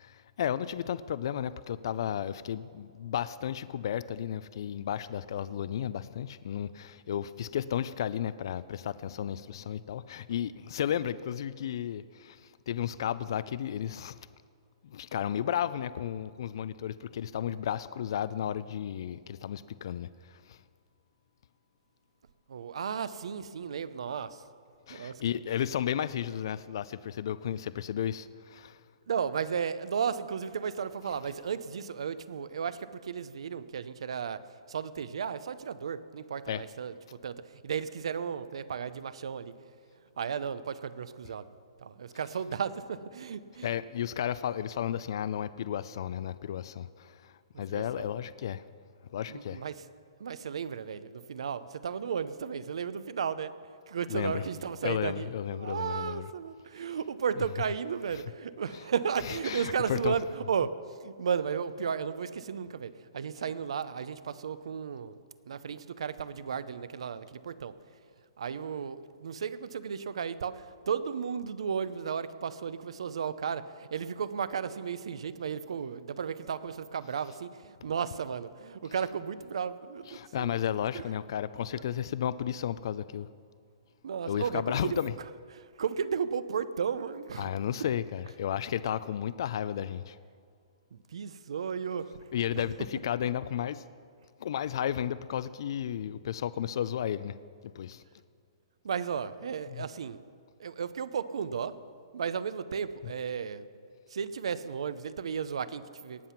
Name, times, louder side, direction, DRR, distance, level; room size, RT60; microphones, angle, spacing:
voice 1, 0.0-14.2 14.8-20.6 24.9-28.8 36.5-36.6 43.6-48.6 49.1-49.6 54.1-54.5 54.8-56.3 59.2-60.1 80.1-83.3 84.3-85.1 87.4-90.2 92.3-93.8 94.4-97.3 97.7-98.0 99.7-99.9, left 10 dB, 55° left, 16 dB, 0.3 m, -33 dB
voice 2, 22.5-24.4 24.9-25.2 29.1-34.4 34.7-36.9 37.2-39.5 40.2-41.4 41.8-43.7 47.7-48.1 49.3-49.8 50.2-53.5 53.9-60.7 61.0-65.2 65.5-67.7 68.4-80.6 80.9-81.0 81.7-81.8 84.0-85.0 85.5-87.5 90.9-92.1 92.6-92.7 98.8-100.2 100.6-101.7 102.1-103.7 104.1-106.3, right 7 dB, 80° right, 15 dB, 0.6 m, -34 dB
18.5 x 7.6 x 5.8 m, 2.1 s
hypercardioid pair, 170°, 3 cm